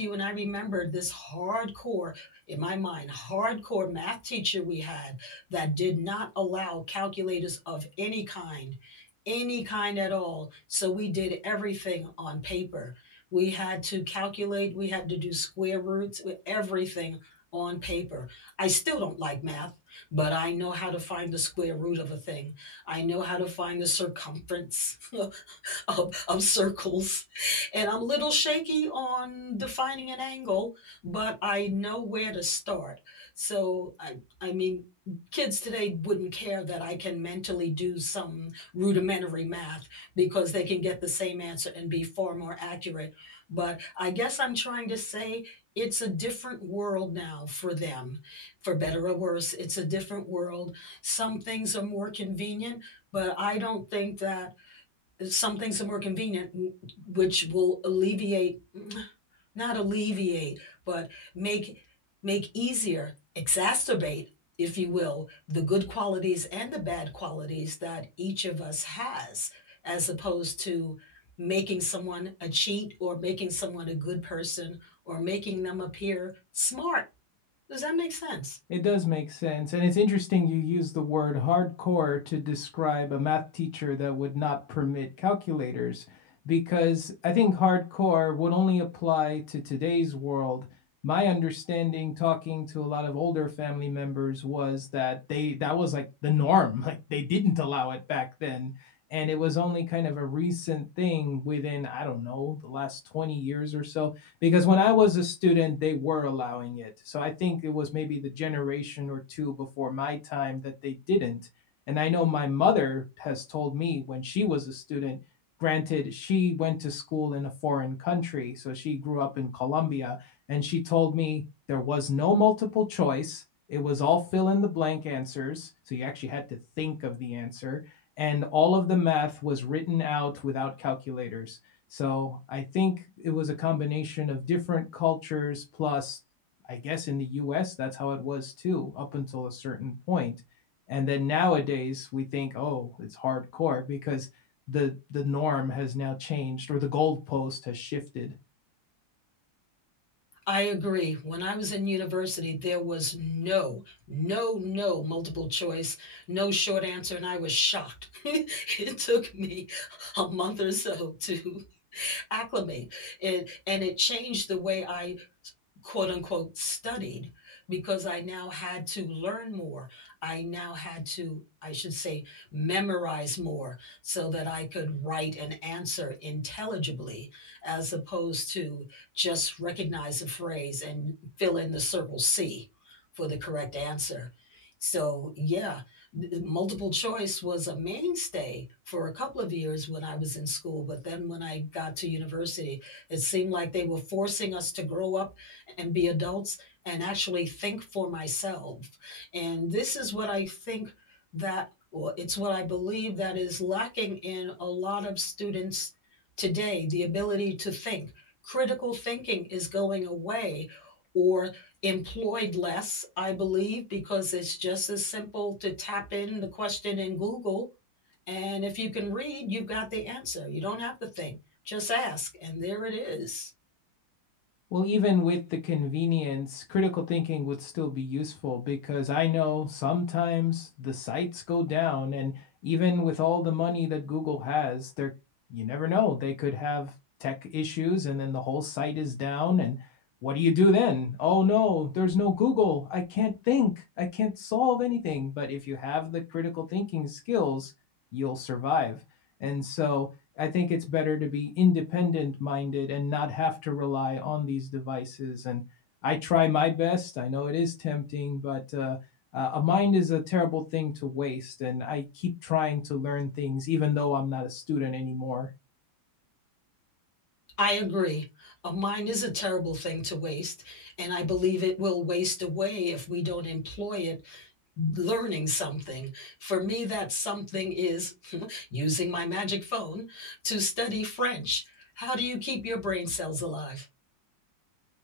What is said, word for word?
you, and I remembered this hardcore, in my mind, hardcore math teacher we had that did not allow calculators of any kind, any kind at all. So we did everything on paper. We had to calculate, we had to do square roots, with everything on paper. I still don't like math, but I know how to find the square root of a thing. I know how to find the circumference of, of circles. And I'm a little shaky on defining an angle, but I know where to start. So, I, I mean, kids today wouldn't care that I can mentally do some rudimentary math because they can get the same answer and be far more accurate. But I guess I'm trying to say it's a different world now for them. For better or worse, it's a different world. Some things are more convenient, but I don't think that some things are more convenient, which will alleviate, not alleviate, but make make easier, exacerbate, if you will, the good qualities and the bad qualities that each of us has, as opposed to making someone a cheat or making someone a good person or making them appear smart. Does that make sense? It does make sense. And it's interesting you use the word hardcore to describe a math teacher that would not permit calculators, because I think hardcore would only apply to today's world. My understanding, talking to a lot of older family members, was that they that was like the norm. Like they didn't allow it back then. And it was only kind of a recent thing within, I don't know, the last twenty years or so. Because when I was a student, they were allowing it. So I think it was maybe the generation or two before my time that they didn't. And I know my mother has told me when she was a student, granted, she went to school in a foreign country. So she grew up in Colombia. And she told me there was no multiple choice. It was all fill in the blank answers. So you actually had to think of the answer. And all of the math was written out without calculators. So I think it was a combination of different cultures, plus, I guess in the U S, that's how it was too, up until a certain point. And then nowadays we think, oh, it's hardcore because the, the norm has now changed, or the goalpost has shifted. I agree. When I was in university, there was no, no, no multiple choice, no short answer, and I was shocked. It took me a month or so to acclimate, and, and it changed the way I, quote unquote, studied, because I now had to learn more. I now had to, I should say, memorize more so that I could write an answer intelligibly, as opposed to just recognize a phrase and fill in the circle C for the correct answer. So yeah, multiple choice was a mainstay for a couple of years when I was in school, but then when I got to university, it seemed like they were forcing us to grow up and be adults and actually think for myself. And this is what I think that, well, it's what I believe that is lacking in a lot of students today, the ability to think. Critical thinking is going away, or employed less, I believe, because it's just as simple to tap in the question in Google. And if you can read, you've got the answer. You don't have to think, just ask, and there it is. Well, even with the convenience, critical thinking would still be useful, because I know sometimes the sites go down, and even with all the money that Google has, they're, you never know, they could have tech issues and then the whole site is down. And what do you do then? Oh no, there's no Google. I can't think. I can't solve anything. But if you have the critical thinking skills, you'll survive. And so I think it's better to be independent-minded and not have to rely on these devices. And I try my best. I know it is tempting, but uh, uh, a mind is a terrible thing to waste. And I keep trying to learn things, even though I'm not a student anymore. I agree. A mind is a terrible thing to waste. And I believe it will waste away if we don't employ it learning something. For me, that something is using my magic phone to study French. How do you keep your brain cells alive?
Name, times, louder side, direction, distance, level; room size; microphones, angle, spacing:
voice 1, 0.0-34.8 35.1-54.8 55.2-56.7 57.0-59.1 59.6-61.7 62.2-63.1 63.5-64.2 64.6-77.0 77.7-78.6 150.5-161.6 161.9-165.3 165.8-181.1 181.4-201.6 201.9-205.9 206.4-217.7 218.3-221.4 221.7-223.5 267.6-274.5 274.8-283.9, left 3 dB, 50° left, 2.0 m, -31 dB
voice 2, 78.7-86.2 86.5-90.7 91.0-111.4 111.9-115.2 115.6-121.4 121.7-123.4 123.7-131.6 131.9-136.2 136.7-140.3 140.9-144.3 144.7-148.3 224.7-235.1 235.5-236.9 237.2-239.9 240.2-247.7 248.1-249.0 249.4-250.1 250.4-255.6 256.0-259.0 259.3-265.5, left 6 dB, 90° left, 1.6 m, -28 dB
4.9 x 2.7 x 3.0 m
omnidirectional pair, 2.3 m